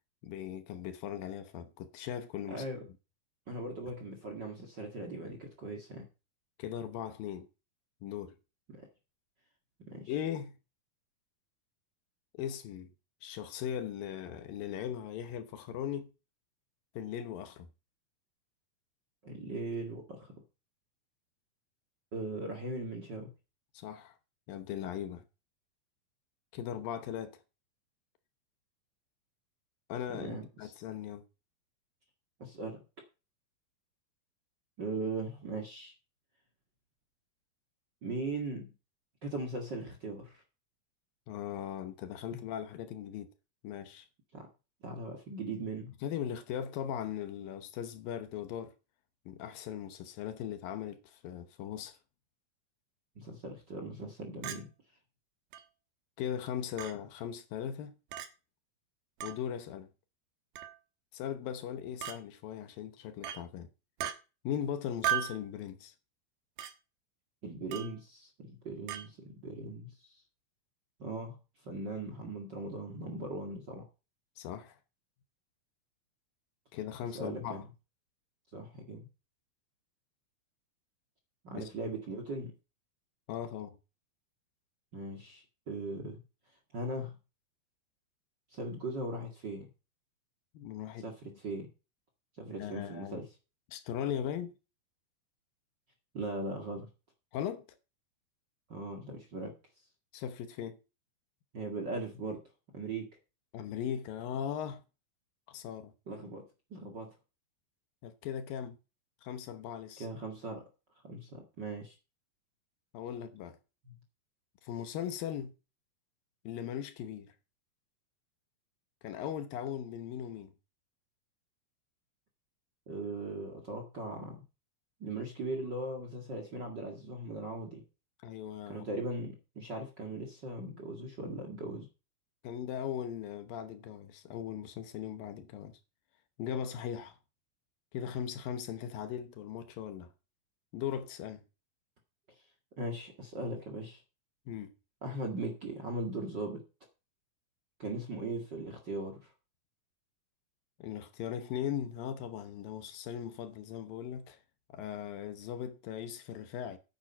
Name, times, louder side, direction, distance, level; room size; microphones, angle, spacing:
voice 1, 0.2-2.6 6.6-7.5 8.0-8.4 10.1-10.5 12.3-12.9 13.2-16.1 16.9-17.7 23.7-24.2 24.5-25.2 26.5-27.4 29.9-31.2 41.3-43.3 43.6-44.1 46.0-48.7 49.3-52.0 56.2-58.0 59.2-59.9 61.1-63.7 64.4-65.9 74.4-74.8 76.7-77.7 81.6-81.7 83.3-83.8 90.5-91.1 92.6-93.2 93.7-94.5 97.3-97.6 100.1-100.8 103.5-104.8 105.5-105.9 108.0-108.8 109.2-110.1 112.9-113.6 114.6-115.5 116.4-117.3 119.0-120.5 128.2-128.9 132.4-135.7 136.4-137.2 137.9-140.1 140.7-141.4 144.5-144.7 150.8-154.4 154.7-156.8, left 9 dB, 75° left, 2.6 m, -38 dB
voice 2, 2.5-2.9 3.5-6.1 8.7-8.9 9.8-10.1 19.2-20.4 22.1-23.3 30.1-30.7 32.4-32.8 34.8-35.9 38.0-38.7 39.2-40.4 42.3-42.4 44.3-44.5 44.8-45.9 53.1-54.7 67.4-70.2 71.0-73.8 77.1-77.6 78.5-79.1 81.4-82.5 84.9-86.2 86.7-87.1 88.5-89.7 91.0-91.7 92.4-93.3 96.1-96.9 98.7-99.5 101.5-102.4 102.7-103.1 106.1-106.4 106.7-107.1 110.0-110.6 111.0-111.9 113.9-114.0 122.9-124.4 125.0-127.8 128.7-131.9 142.4-142.5 142.8-144.0 145.0-146.6 147.8-149.3, right 2 dB, 40° right, 1.7 m, -39 dB
Chink clink, 54.4-54.6 55.5-55.6 56.8-56.9 58.1-58.3 59.2-59.4 60.6-60.8 62.0-62.2 63.2-63.4 64.0-64.2 65.0-65.4 66.6-66.7 67.7-67.9 68.9-69.1, right 12 dB, 80° right, 3.2 m, -35 dB
9.5 x 8.8 x 5.4 m
omnidirectional pair, 4.4 m